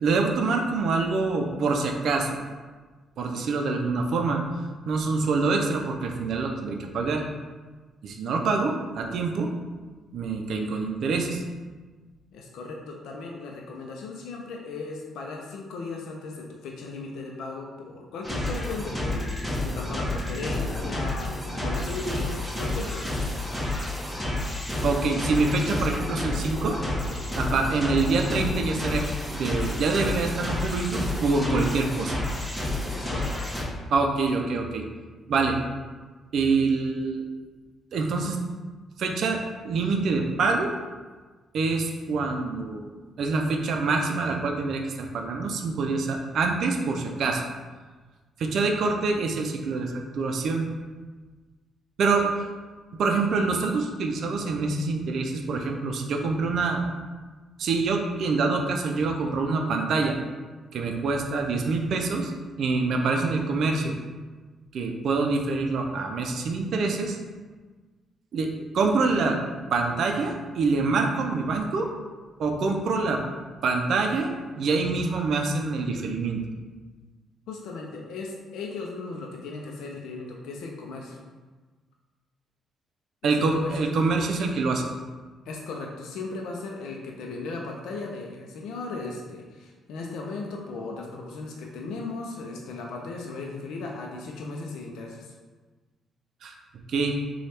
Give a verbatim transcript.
Lo debo tomar como algo por si acaso, por decirlo de alguna forma. No es un sueldo extra porque al final lo tendré que pagar. Y si no lo pago a tiempo, me caen con intereses. Es correcto. También la recomendación siempre es pagar cinco días antes de tu fecha límite de pago por cualquier cosa. Ok, si mi fecha por ejemplo es el cinco, en el día treinta ya estaré, ya debería estar cumplido por cualquier cosa. Ah, ok, ok, ok. Vale. El... Entonces, fecha límite de pago es cuando es la fecha máxima a la cual tendría que estar pagando cinco días antes por si acaso. Fecha de corte es el ciclo de facturación. Pero, por ejemplo, en los datos utilizados en meses e intereses, por ejemplo, si yo compré una, si yo en dado caso llego a comprar una pantalla que me cuesta diez mil pesos y me aparece en el comercio que puedo diferirlo a meses sin intereses, le compro la pantalla y le marco a mi banco, o compro la pantalla y ahí mismo me hacen el diferimiento. Justamente es ellos mismos lo que tienen que hacer el diferimiento, que es el comercio. El, com el comercio es el que lo hace. Es correcto, siempre va a ser el que te vendió la pantalla de señor, este, en este momento por las promociones que tenemos, este, la pantalla se va a ir diferida a dieciocho meses sin intereses. Ok.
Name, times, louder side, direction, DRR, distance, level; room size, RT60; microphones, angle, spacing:
voice 1, 0.0-2.3 3.2-4.4 4.9-7.2 8.0-9.5 10.1-11.4 24.8-26.8 27.4-29.0 29.3-32.2 33.9-34.8 35.3-35.6 36.3-37.3 37.9-38.4 39.0-39.4 39.6-40.7 41.5-47.4 48.4-50.6 52.0-52.5 52.9-56.8 57.6-60.2 60.7-62.3 62.6-63.9 64.7-67.2 68.3-68.5 68.7-69.4 69.7-71.9 72.4-73.2 73.6-76.4 83.2-84.8 96.4-96.6 96.9-97.1, right 3 dB, 65° right, 3 dB, 0.4 m, -25 dB
voice 2, 12.3-23.2 32.9-33.6 77.5-81.2 83.2-83.9 85.5-95.3, left 3 dB, 80° left, 0 dB, 0.5 m, -37 dB
sound 1, 18.2-33.6, left 1 dB, 10° left, 1.0 m, -30 dB
3.2 x 2.3 x 4.2 m, 1.3 s
cardioid pair, 90°, 0 cm